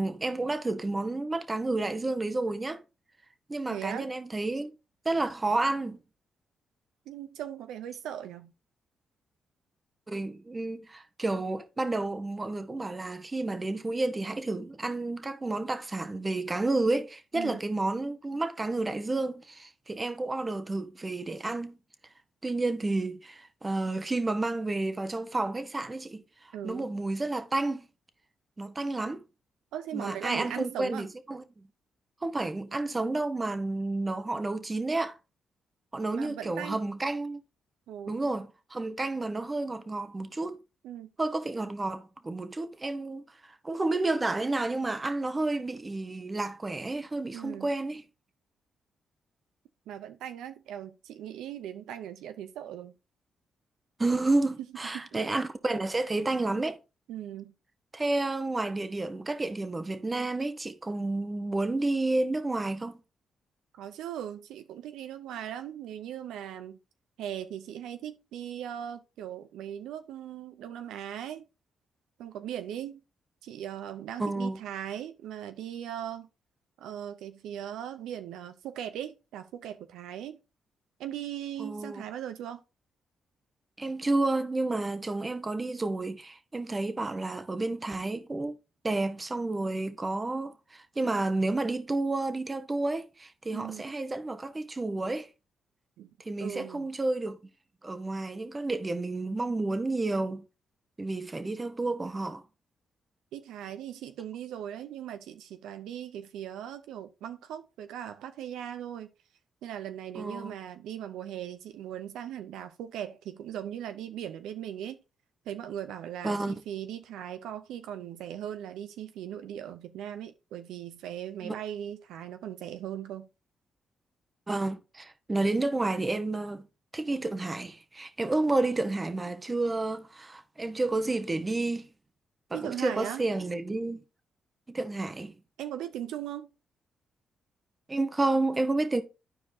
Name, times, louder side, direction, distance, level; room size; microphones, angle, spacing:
voice 1, 0.0-2.8 3.5-4.7 5.0-6.0 10.1-21.8 22.4-27.8 28.6-29.2 29.9-31.4 32.2-35.2 35.9-37.4 38.1-40.6 41.2-43.2 43.6-48.0 54.0-56.8 57.9-63.0 74.2-74.6 81.6-82.0 83.8-88.6 88.8-95.3 96.2-97.4 97.8-100.4 101.0-102.4 110.1-110.5 116.2-116.5 121.4-121.5 124.5-126.7 126.9-131.9 132.5-134.0 134.7-135.3 137.9-139.0, right 2 dB, 25° right, 1.0 m, -30 dB
voice 2, 3.7-4.1 7.1-8.5 17.3-17.6 26.5-26.9 29.7-31.1 36.1-36.8 37.9-38.2 40.8-41.1 47.3-47.7 49.9-52.9 54.9-55.2 57.1-57.5 63.7-66.8 67.2-71.5 72.2-73.0 73.4-76.3 76.8-80.4 81.0-82.6 93.5-93.8 96.0-96.1 96.4-96.9 103.3-109.1 109.6-115.0 115.5-123.3 132.5-133.2 135.6-136.5, right 10 dB, 90° right, 0.6 m, -39 dB
12.0 x 4.7 x 2.7 m
cardioid pair, 75°, 0 cm